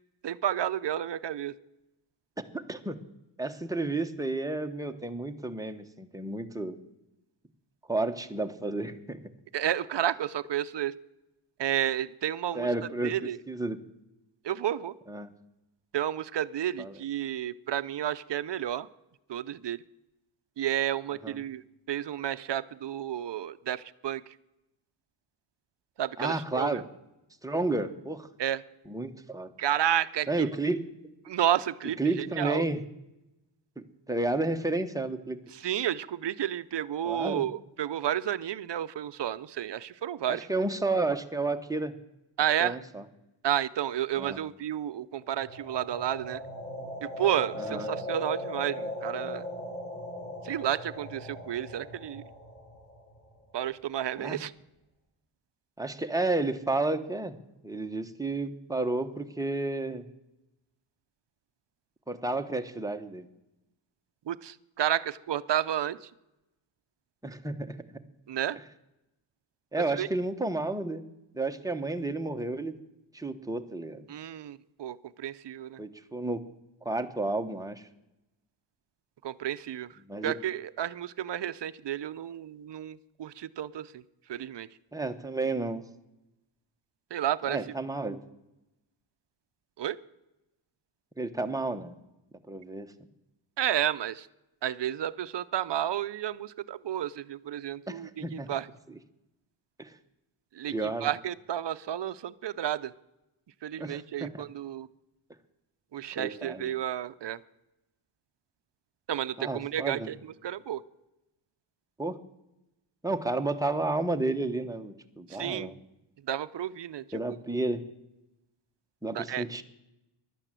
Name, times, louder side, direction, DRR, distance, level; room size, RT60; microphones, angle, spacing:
voice 1, 0.2-1.5 9.5-10.9 11.6-12.7 13.0-13.4 14.4-14.9 15.9-18.9 19.3-19.8 20.6-21.6 21.9-24.2 26.0-26.8 28.4-28.6 29.6-30.5 31.3-32.7 35.5-40.5 42.4-42.8 43.4-46.4 47.0-49.4 50.4-52.2 53.5-54.5 64.3-66.1 68.3-68.6 69.9-70.1 74.1-75.8 79.2-79.9 80.2-84.0 84.3-84.7 87.1-87.6 89.8-90.0 93.6-94.3 94.6-98.7 100.5-102.9 103.6-104.9 105.9-107.4 109.1-110.8 115.3-115.7 116.3-117.2 119.1-119.5, right 11 dB, 60° right, 14 dB, 0.6 m, -31 dB
voice 2, 2.4-3.0 3.4-6.7 7.9-9.3 12.5-13.8 15.1-15.3 16.8-16.9 21.2-21.4 26.2-26.9 27.4-28.3 28.9-29.5 30.3-31.1 32.0-32.8 34.1-35.4 37.1-37.4 40.3-41.9 42.6-43.0 44.2-44.4 47.6-47.9 54.2-54.4 55.8-57.4 57.6-60.0 62.1-63.3 67.2-67.8 69.7-71.0 71.3-72.8 73.1-74.1 75.8-76.4 76.8-77.9 80.1-80.3 84.9-85.8 87.5-88.2 91.2-92.0 92.5-92.9 97.9-98.5 98.9-99.0 99.8-99.9 100.7-101.1 103.8-104.4 106.2-106.7 109.4-110.1 112.0-112.2 113.0-115.7 117.1-117.8 119.0-119.6, right 2 dB, 5° right, 5 dB, 1.0 m, -31 dB
sound 1, 45.3-53.3, left 1 dB, 20° left, 4.2 m, -39 dB
16.0 x 12.0 x 7.5 m, 0.92 s
wide cardioid pair, 160°, 49 cm